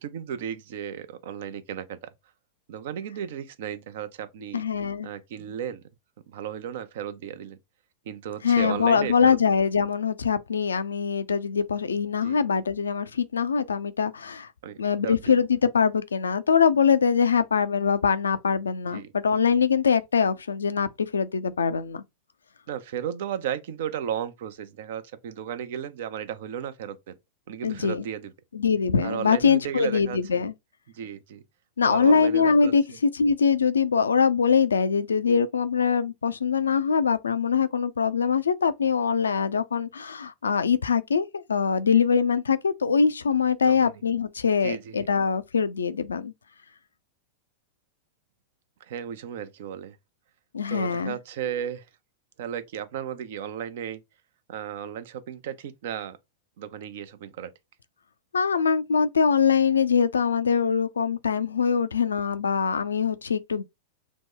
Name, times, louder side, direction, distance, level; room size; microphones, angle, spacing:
voice 1, 0.0-2.1 2.7-4.6 5.0-5.8 6.3-7.6 8.1-9.4 12.2-12.4 14.6-15.4 18.9-19.1 22.7-27.0 27.5-28.3 29.0-30.4 30.9-31.4 31.8-32.7 43.7-44.0 44.6-45.1 48.8-50.0 50.7-51.8 52.4-54.0 54.5-56.2 56.6-57.5, right 9 dB, 65° right, 0.6 m, -34 dB
voice 2, 4.5-5.1 8.4-14.5 14.8-22.0 27.6-28.1 28.5-30.5 31.8-46.3 50.5-51.2 58.3-63.6, left 6 dB, 85° left, 0.4 m, -23 dB
2.9 x 2.1 x 3.7 m
hypercardioid pair, 100°, 0 cm